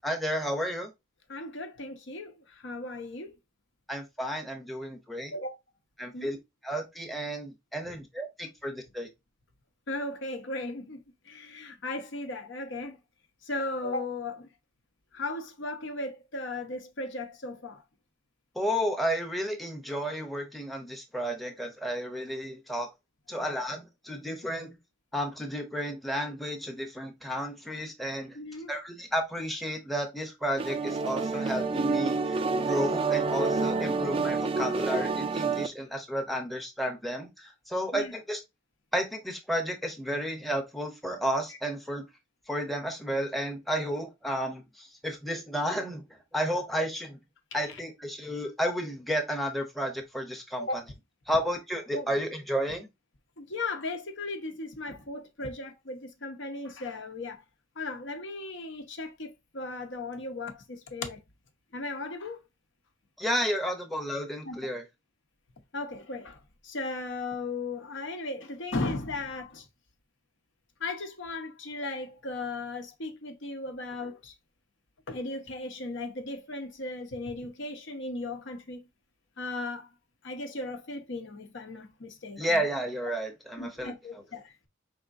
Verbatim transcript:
Hi there, how are you? I'm good, thank you. How are you? I'm fine, I'm doing great. I'm feeling Mm. healthy and energetic for this day. Okay, great. I see that. Okay. So, how's working with uh, this project so far? Oh, I really enjoy working on this project because I really talk to a lot, to different um to different language, to different countries, and I really appreciate that this project is also helping me grow and also improve my vocabulary in English and as well understand them. So I Yeah. think this I think this project is very helpful for us and for for them as well. And I hope um if this done, I hope I should I think I should I will get another project for this company. How about you? Di- Are you enjoying? Yeah, basically, this is my fourth project with this company. So, yeah. Hold on, let me check if uh, the audio works this way. Like, am I audible? Yeah, you're audible loud and clear. Okay, great. So, uh, anyway, the thing is that I just wanted to like uh, speak with you about education, like the differences in education in your country. Uh, I guess you're a Filipino, if I'm not Yeah, mistaken. yeah, you're right. I'm a Okay, Filipino. yeah.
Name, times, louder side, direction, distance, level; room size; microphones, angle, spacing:
voice 1, 0.0-0.9 3.9-5.3 6.0-6.4 6.6-9.1 18.5-22.9 23.3-24.8 25.1-28.4 28.7-38.4 38.9-42.0 42.5-47.2 47.5-50.8 51.3-52.9 63.2-64.8 82.4-84.2, equal, ahead, 0.7 m, -32 dB
voice 2, 1.3-2.3 2.6-3.3 5.3-5.5 6.1-6.3 9.9-11.0 11.3-13.0 13.4-14.5 15.1-17.8 28.3-28.7 37.9-38.1 50.6-50.8 51.9-52.1 53.4-57.4 57.8-61.2 61.7-62.4 64.4-64.6 65.7-66.4 66.6-69.6 70.8-74.3 75.1-78.8 79.4-79.9 80.2-82.6 83.6-84.5, left 2 dB, 65° left, 0.9 m, -36 dB
sound 1, 30.6-35.7, right 4 dB, 25° right, 0.3 m, -28 dB
4.7 x 3.5 x 2.5 m
head